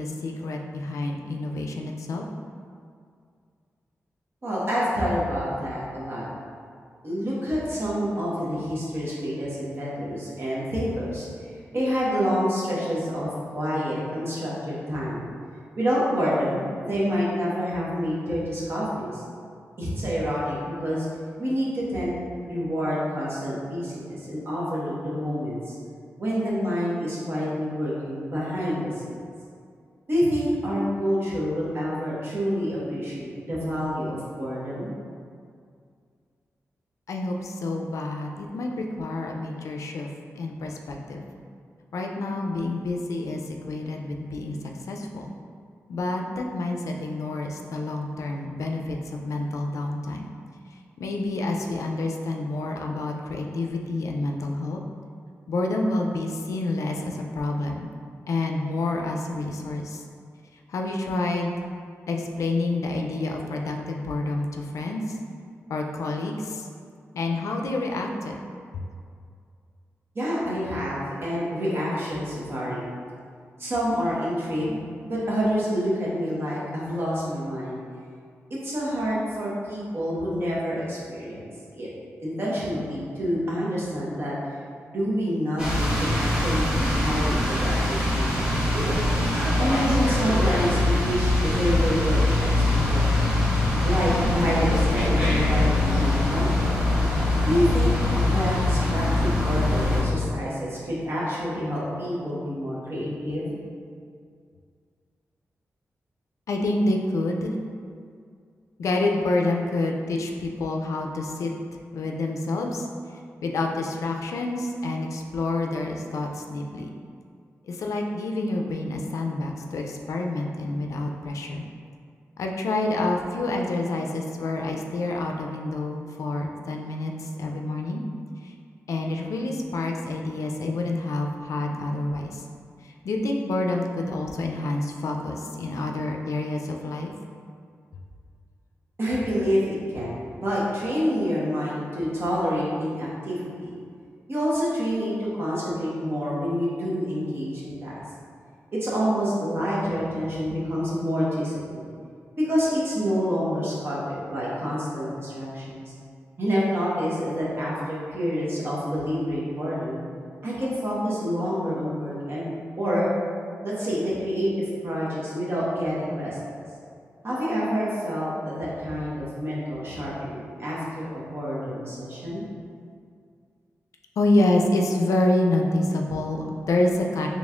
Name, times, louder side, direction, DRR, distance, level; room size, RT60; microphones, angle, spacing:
voice 1, 0.0-2.2 37.1-40.1 40.4-41.2 41.9-44.6 44.9-45.3 45.9-50.3 51.0-54.8 55.5-57.9 58.3-60.0 60.7-61.7 62.1-65.2 65.7-66.7 67.1-68.4 68.7-68.8 106.5-107.6 108.8-111.5 111.9-112.9 113.4-116.9 117.7-121.6 122.4-128.0 128.4-128.5 128.9-132.4 133.0-137.1 174.2-177.3, left 2 dB, 80° left, 2 dB, 0.4 m, -28 dB
voice 2, 4.4-6.2 7.0-11.3 11.7-15.2 15.8-19.2 19.8-20.5 20.8-21.1 21.4-25.8 26.2-29.2 30.1-34.9 70.1-72.9 73.6-74.8 75.0-77.8 78.6-81.9 82.2-84.3 84.8-88.5 89.6-93.2 93.8-96.7 97.4-98.0 98.2-103.5 139.0-143.8 144.3-148.0 148.7-151.9 152.4-155.9 156.4-160.0 160.4-162.5 162.8-163.1 163.6-166.6 167.2-172.5, equal, 50° right, -7 dB, 1.1 m, -27 dB
sound 1, 85.6-100.0, left 1 dB, 15° right, 1.1 m, -23 dB
4.1 x 3.1 x 2.4 m, 2.2 s
cardioid pair, 70°, 5 cm